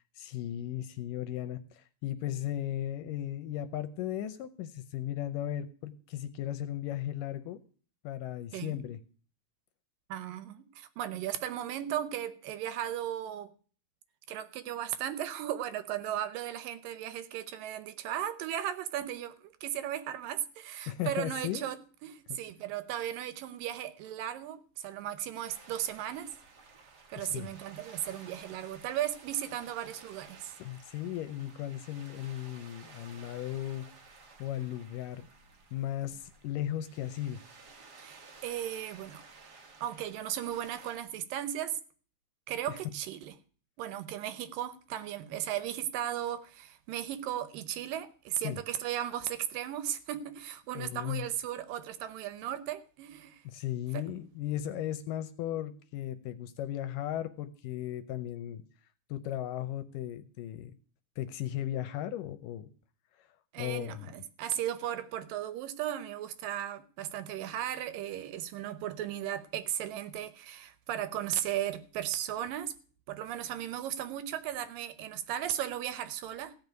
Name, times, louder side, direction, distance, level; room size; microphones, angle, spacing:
voice 1, 0.2-7.6 8.0-9.0 20.9-21.7 22.3-22.4 27.2-27.5 30.6-33.9 34.4-35.2 35.7-37.4 42.7-42.8 48.4-48.6 50.7-51.3 53.4-58.6 59.1-60.7 61.2-62.7 63.2-63.3 63.6-64.1, left 12 dB, 75° left, 2.1 m, -36 dB
voice 2, 10.1-13.5 14.3-26.3 27.1-30.6 38.0-39.2 39.8-41.8 42.5-43.3 43.8-53.4 53.9-54.0 63.5-72.7 73.1-76.5, right 11 dB, 75° right, 2.4 m, -36 dB
sound 1, 25.5-41.0, right 4 dB, 50° right, 1.2 m, -55 dB
16.0 x 5.4 x 9.3 m
omnidirectional pair, 4.2 m